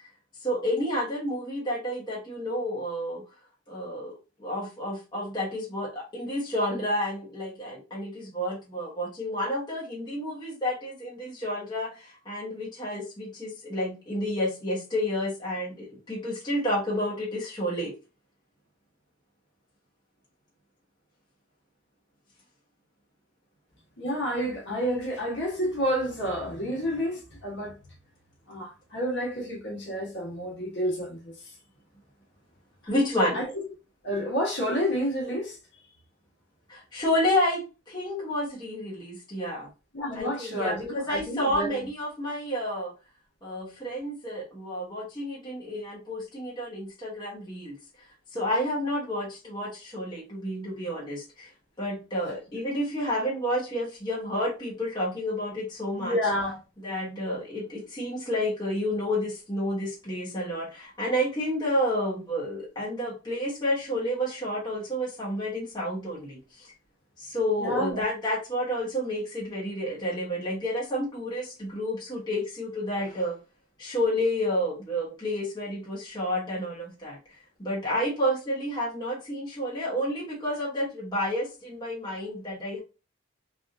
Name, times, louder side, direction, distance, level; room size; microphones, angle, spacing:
voice 1, 0.4-3.2 3.7-17.9 32.9-33.4 36.7-39.7 40.1-42.9 43.4-47.8 48.3-51.5 51.8-56.2 56.8-66.7 67.2-73.4 73.8-77.2 77.6-82.8, equal, 20° left, 1.0 m, -30 dB
voice 2, 24.0-27.8 28.5-31.5 33.3-33.7 34.0-35.6 39.9-41.9 52.2-52.3 56.0-56.6 67.6-68.0, equal, 55° left, 1.3 m, -30 dB
3.4 x 2.4 x 2.6 m
head